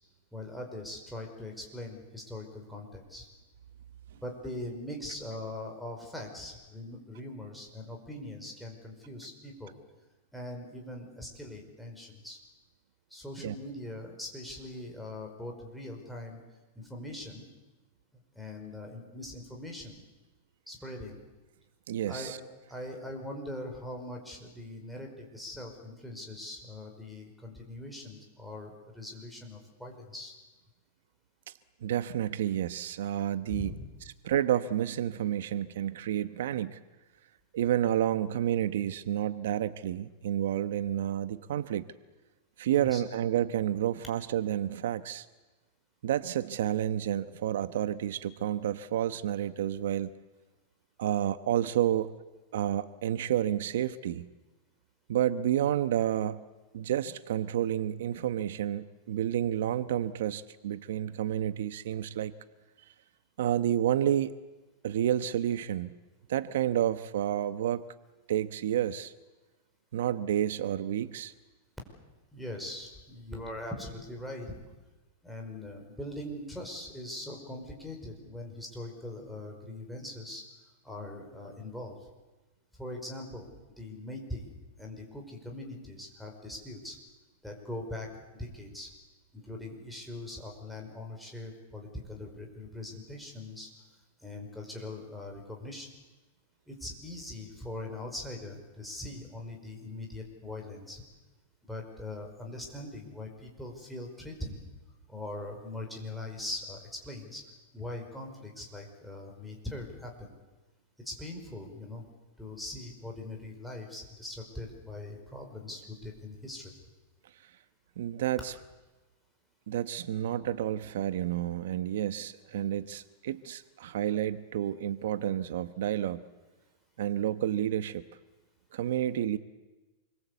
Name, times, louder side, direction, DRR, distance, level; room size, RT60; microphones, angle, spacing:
voice 1, 0.3-3.3 4.1-9.7 10.3-12.4 13.1-16.4 16.8-17.4 18.3-20.0 20.7-21.2 22.0-22.3 22.7-30.3 33.5-33.9 42.7-43.0 72.3-74.6 75.2-80.4 80.8-82.0 82.7-83.5 83.8-84.5 84.8-87.0 87.4-88.9 89.3-93.7 94.2-95.9 96.7-101.0 101.7-104.6 105.1-107.4 107.7-110.3 111.0-112.0 112.4-116.7, left 1 dB, ahead, 0 dB, 5.2 m, -41 dB
voice 2, 21.9-22.4 31.8-33.7 34.2-36.8 37.5-41.9 42.6-45.3 46.0-50.1 51.0-52.1 52.5-54.3 55.1-56.4 56.7-62.3 63.4-64.3 64.8-65.9 66.3-67.8 68.3-69.1 69.9-71.3 118.0-118.5 119.7-126.2 127.0-128.0 128.7-129.4, right 11 dB, 75° right, 13 dB, 1.0 m, -30 dB
27.5 x 22.0 x 8.3 m, 1.2 s
supercardioid pair, 150°, 0 cm